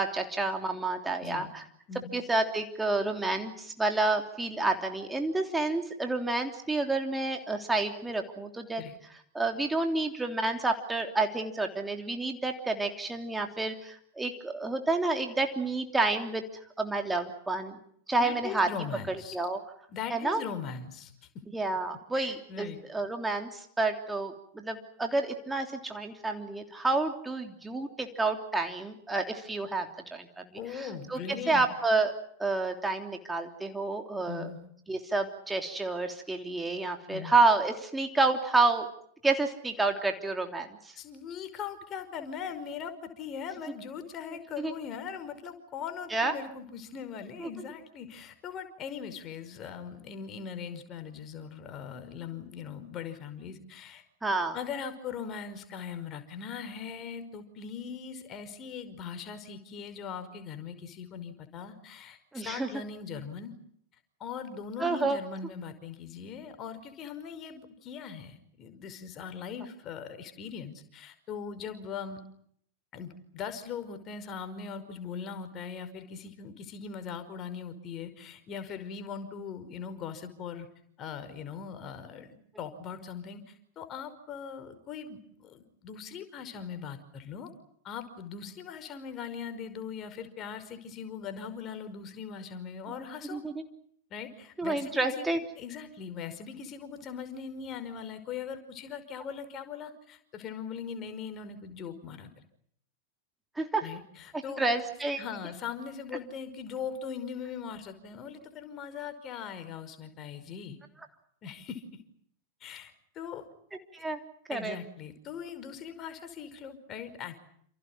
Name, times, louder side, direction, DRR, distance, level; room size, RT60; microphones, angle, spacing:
voice 1, 0.0-1.6 2.1-8.8 9.3-16.4 16.8-17.8 18.1-18.7 19.3-19.6 20.1-20.4 21.5-32.1 32.4-34.5 34.9-38.9 39.2-40.9 44.6-44.7 46.1-46.3 47.4-47.5 54.2-54.6 62.3-62.7 64.8-65.2 93.3-93.6 94.6-95.4 103.6-103.9 104.3-105.2 113.9-114.2 114.5-114.8, right 3 dB, 10° right, 4 dB, 3.3 m, -29 dB
voice 2, 1.2-1.5 1.9-2.1 8.8-8.9 18.2-19.4 19.9-21.4 22.1-22.8 30.6-31.7 34.3-34.7 37.1-37.3 41.0-54.0 54.5-63.6 64.2-72.2 72.9-80.7 81.0-87.5 87.8-93.4 94.1-95.3 95.6-102.3 103.8-104.9 105.2-110.8 111.4-112.0 112.6-113.5 114.5-117.4, left 7 dB, 30° left, 9 dB, 5.2 m, -40 dB
30.0 x 29.0 x 5.9 m, 0.67 s
figure-of-eight pair, 90°, 0 cm